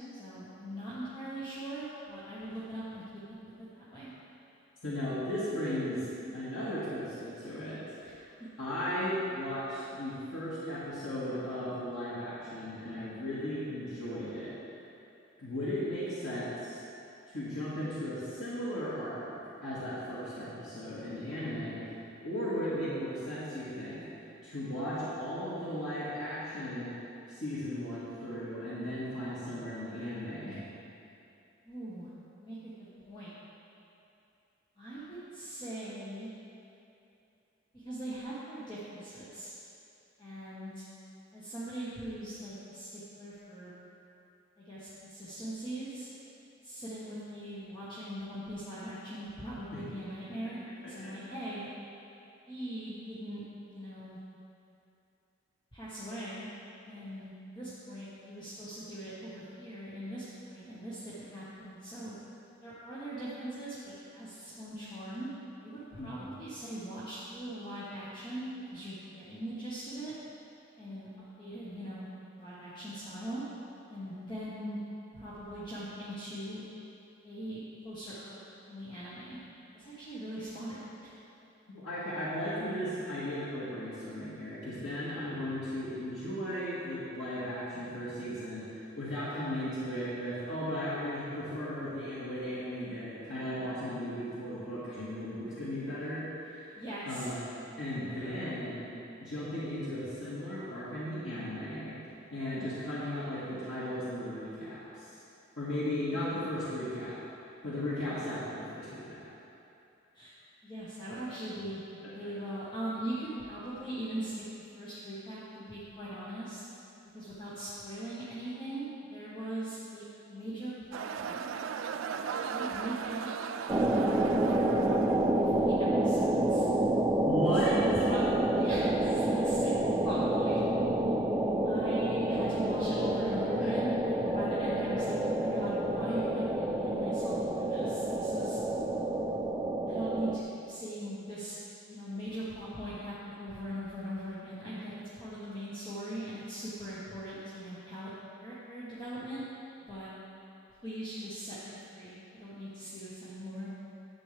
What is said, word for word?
so I'm not entirely sure, but I will look it up and keep you put it that way. So now this brings another twist into it. I watched the first episode of the live action and I really enjoyed it. Would it make sense to jump into a similar arc as that first episode in the anime, or would it make more sense, do you think, to watch all of the live action season one through and then find somewhere in the anime? Ooh, you make a good point. I would say because they have their differences, and as somebody who's like a stickler for, I guess, consistencies, sitting with me watching One Piece live action would probably be a nightmare. Because I'm like, hey, Eve didn't, you know, pass away, and this point he was supposed to do it over here in this point, and this didn't happen. So there are their differences, but it has its own charm. I would probably say watch through the live action because you're getting the gist of it in an updated, you know, live action style, and then probably jump into a closer arc in the anime. It's actually really smart. Okay, I'm liking this idea that we're brainstorming here, because then I'm going to enjoy the live action first season without coming into it with, oh, but I really prefer the way the anime did it. Kind of like watching the movie before the book, because you know the movie's going to be better. Yes. Uh, and then jumping into a similar arc in the anime and just cutting out like the titles and the recaps. Or maybe not the first recap, but the recaps after the first recap. Yes, that would actually be really well. Um, you could probably even skip the first recap, to be quite honest, because without spoiling anything, there was a major plot What? Yes, the same plot point. I had to watch it over and over again, and by the end I was like, oh my god, why did I put myself through this? This is, I don't need to keep seeing this, you know, major plot point happen over and over and over again. I get it's part of the main story and it's super important to, you know, character development, but please just set me free. I don't need to see this anymore.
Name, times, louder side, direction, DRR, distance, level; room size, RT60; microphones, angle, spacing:
voice 1, 0.1-4.1 8.0-8.5 31.6-32.1 32.4-33.4 34.8-36.3 37.7-39.5 40.2-40.8 41.3-43.7 44.6-46.1 46.6-51.7 52.5-53.4 53.7-54.2 55.7-56.5 56.8-62.2 62.6-65.3 65.6-70.1 70.8-71.1 71.4-72.1 72.3-73.4 73.9-74.8 75.1-76.6 77.2-77.6 77.8-78.4 78.7-79.4 79.7-81.1 96.7-97.3 106.1-106.2 110.1-110.3 110.6-114.4 114.7-116.6 117.1-121.5 122.2-123.5 123.9-124.8 125.4-126.6 127.4-130.6 131.6-136.4 136.7-138.6 139.9-141.6 141.9-148.1 148.4-149.4 149.9-150.1 150.8-153.7, right 1 dB, 25° left, -10 dB, 1.3 m, -41 dB
voice 2, 4.8-6.1 6.3-7.8 8.1-8.3 8.6-14.5 15.4-16.8 17.3-19.3 19.6-22.0 22.2-24.0 24.4-26.9 27.3-30.6 49.7-49.8 51.0-51.1 66.0-66.3 81.7-96.8 97.1-97.4 97.8-98.9 99.2-102.0 102.3-105.1 105.6-107.2 107.6-109.2 127.2-127.8 133.6-133.8, equal, 85° left, -10 dB, 1.8 m, -36 dB
sound 1, 120.9-125.7, right 6 dB, 80° right, 0.3 m, -37 dB
sound 2, 123.7-140.4, right 1 dB, 15° right, 0.4 m, -28 dB
11.0 x 8.2 x 3.3 m, 2.8 s
head